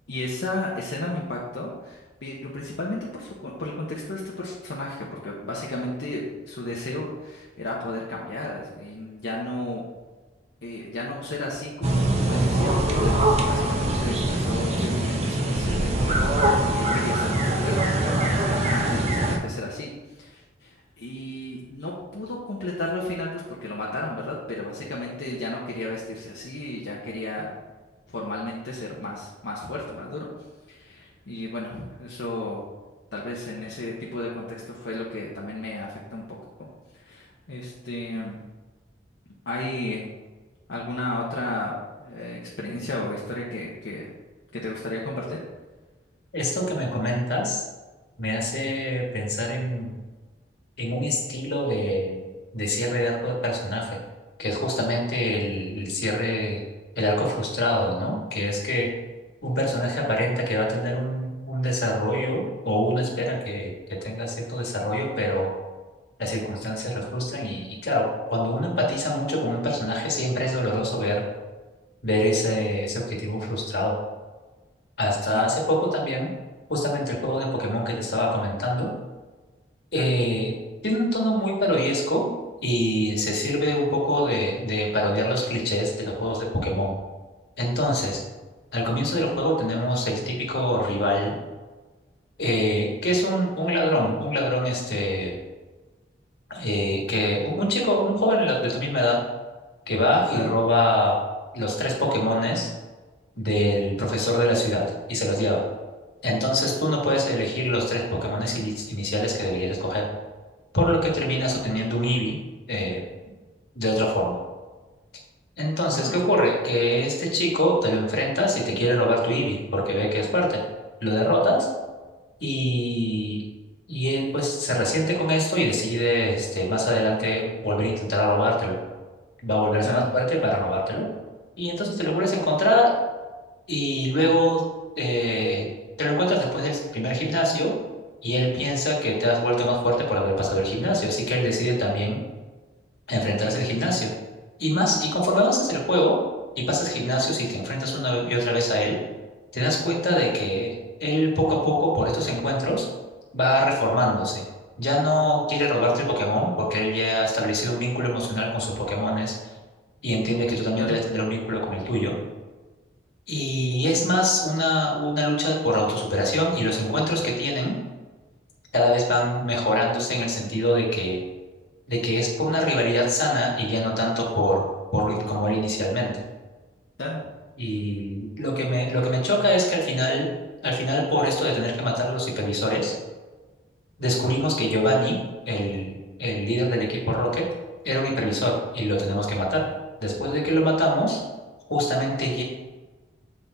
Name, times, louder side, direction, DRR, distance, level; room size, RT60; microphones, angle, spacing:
voice 1, 0.1-9.8 10.6-27.5 28.1-30.3 30.7-32.6 33.1-36.2 36.6-36.7 36.9-38.4 39.5-40.0 40.7-44.1 44.5-45.4 75.3-75.5 100.3-100.5 116.0-116.2 129.8-130.1 160.8-161.0 177.0-177.3, left 2 dB, 85° left, -4 dB, 0.9 m, -33 dB
sound 1, 11.8-19.4, right 1 dB, 40° right, 0.8 m, -23 dB
voice 2, 46.3-47.6 48.2-49.9 50.8-52.2 52.5-54.0 54.4-56.6 57.0-58.9 59.4-63.7 64.0-65.5 66.2-71.2 72.0-73.9 75.0-76.3 76.7-78.9 79.9-80.6 80.8-82.3 82.6-86.9 87.6-88.2 88.7-91.3 92.4-95.3 96.5-99.2 99.9-101.2 101.5-102.7 103.4-104.8 105.1-105.6 106.2-110.1 110.7-112.4 112.7-113.0 113.7-114.4 115.6-120.6 121.0-121.7 122.4-123.4 123.9-128.7 129.4-131.1 131.6-132.9 133.7-134.6 135.0-135.7 136.0-137.7 138.2-142.2 143.1-144.1 144.6-146.2 146.6-149.0 149.5-150.7 151.0-152.9 153.3-154.4 154.8-159.3 160.0-162.1 163.3-167.7 168.7-171.2 171.9-174.6 174.9-176.2 177.6-180.3 180.6-182.9 184.0-185.2 185.5-187.4 187.8-189.7 190.0-191.2 191.7-192.4, equal, 65° left, -1 dB, 1.6 m, -24 dB
7.3 x 4.4 x 4.0 m, 1.2 s
head